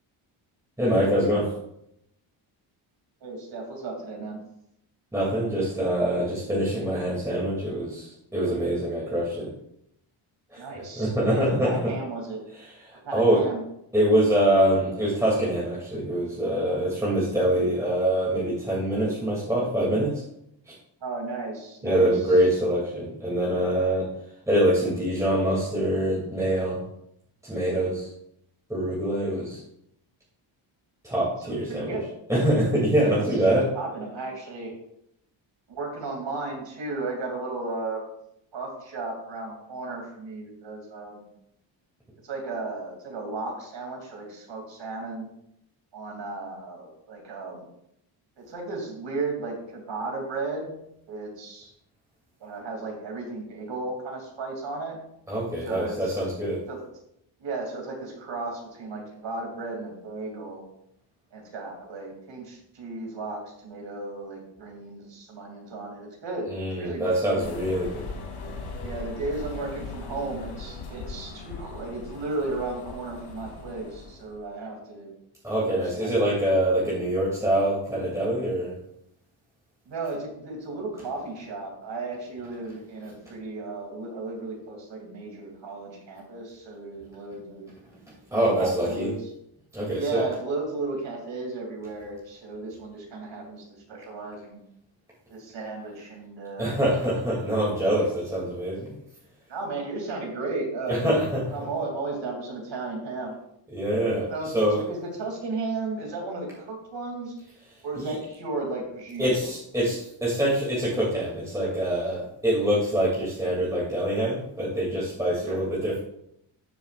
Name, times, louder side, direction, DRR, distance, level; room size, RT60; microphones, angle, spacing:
voice 1, 0.8-1.5 5.1-9.5 10.5-10.6 11.0-11.9 12.9-13.4 13.9-20.1 21.8-24.1 24.5-26.8 27.4-28.1 28.7-29.6 31.0-32.0 32.3-33.6 55.3-56.6 66.5-68.1 75.4-78.7 88.3-89.1 89.7-90.2 96.6-99.0 100.9-101.4 103.7-104.8 108.0-108.1 109.2-116.0, right 1 dB, 5° right, -6 dB, 2.7 m, -24 dB
voice 2, 3.2-4.4 10.6-12.4 13.0-13.6 21.0-22.4 31.4-32.0 33.0-33.4 33.7-34.7 35.8-38.0 38.5-41.2 42.2-45.3 45.9-47.7 48.4-50.7 51.1-51.7 52.4-55.0 55.6-56.3 56.7-56.8 57.4-60.6 61.3-67.5 68.8-75.1 75.7-76.3 79.9-87.7 88.3-89.2 89.9-94.6 95.3-96.7 99.5-101.1 101.5-103.3 104.3-104.5 104.9-107.3 107.8-109.5 115.5-115.6, right 3 dB, 60° right, 1 dB, 2.9 m, -34 dB
sound 1, 67.4-74.4, left 3 dB, 80° left, 2.9 m, -39 dB
13.5 x 7.0 x 2.5 m, 0.78 s
cardioid pair, 90°, 49 cm